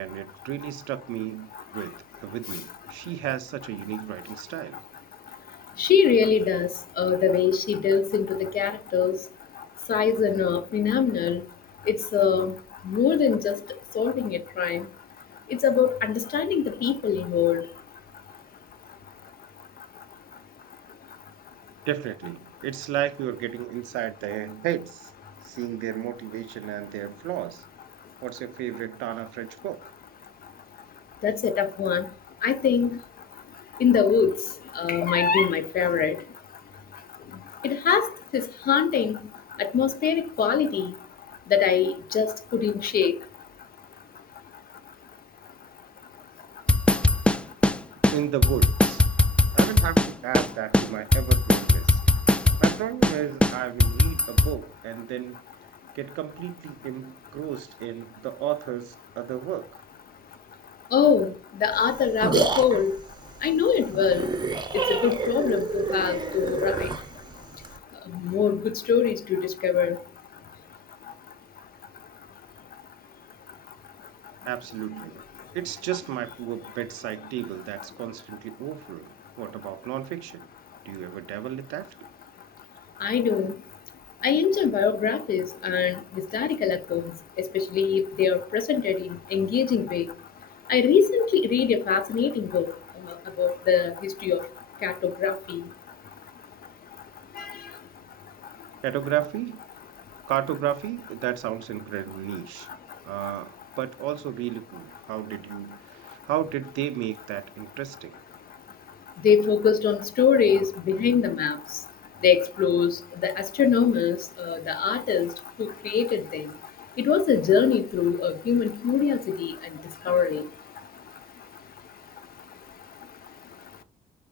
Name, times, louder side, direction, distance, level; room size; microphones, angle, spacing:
voice 1, 0.0-4.8 21.9-25.1 25.4-27.6 28.2-29.8 48.1-49.1 49.5-52.0 52.6-55.4 55.9-59.8 74.5-75.2 75.5-80.5 80.9-81.9 98.8-99.6 100.3-102.7 103.0-108.2, right 13 dB, 65° right, 0.5 m, -32 dB
voice 2, 5.8-6.7 7.0-9.2 9.9-11.4 11.9-12.5 12.8-13.6 13.9-14.9 15.5-17.6 31.2-32.1 32.4-33.0 33.8-34.3 34.8-36.2 37.6-39.2 39.6-40.9 41.5-43.1 60.9-61.3 61.6-62.9 63.4-64.3 64.7-66.9 68.1-70.0 83.0-83.5 84.2-86.0 86.3-87.0 87.5-90.1 90.7-92.7 93.4-94.5 94.8-95.6 97.4-97.5 109.2-111.6 112.2-115.3 115.6-116.5 117.0-119.5 120.1-120.4, left 7 dB, 45° left, 0.7 m, -23 dB
sound 1, 46.7-47.8 48.0-48.2 48.4-50.1 50.3-50.5 50.7-52.8 53.0-53.2 53.4-54.5, left 2 dB, 5° left, 0.4 m, -20 dB
sound 2, 61.7-67.8, right 4 dB, 20° right, 0.8 m, -28 dB
4.7 x 3.4 x 3.2 m
figure-of-eight pair, 45°, 21 cm